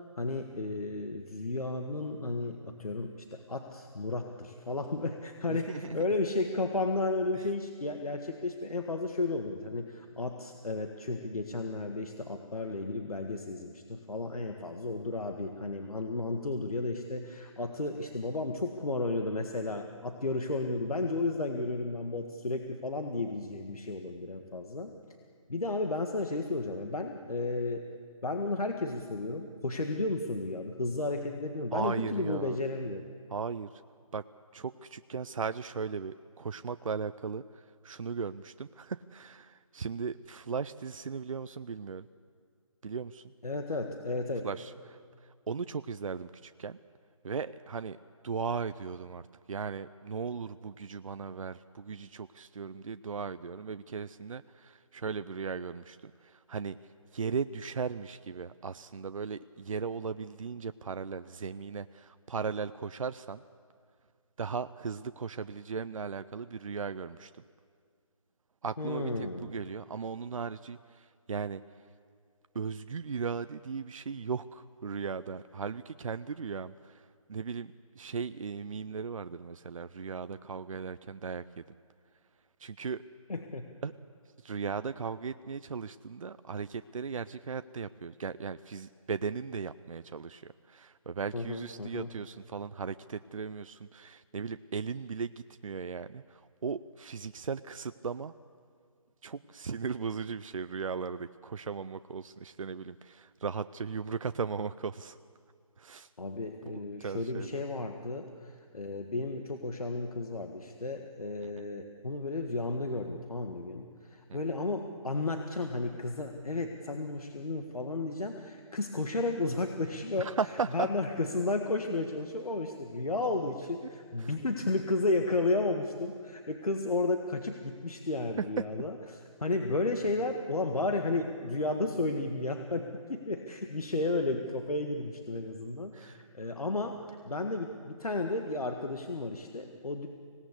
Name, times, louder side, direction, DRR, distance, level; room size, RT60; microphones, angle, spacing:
voice 1, 0.2-24.9 25.5-27.9 28.2-33.0 43.4-44.5 68.8-69.5 83.3-83.7 91.3-92.1 106.2-120.3 120.7-140.1, left 2 dB, 85° left, 4 dB, 1.7 m, -33 dB
voice 2, 5.5-6.0 7.3-7.5 31.7-32.6 33.3-33.8 34.1-34.2 34.5-42.1 42.8-43.3 44.4-46.8 47.2-48.0 48.2-63.4 64.4-67.4 68.6-71.6 72.5-81.4 82.6-83.0 83.8-83.9 84.4-98.3 99.2-105.2 105.8-106.1 107.0-107.6 111.4-111.7 114.3-114.4 120.2-120.9 124.2-124.4 135.9-136.3, right 5 dB, 65° right, 12 dB, 0.6 m, -37 dB
25.5 x 18.0 x 8.2 m, 2.1 s
figure-of-eight pair, 155°, 18 cm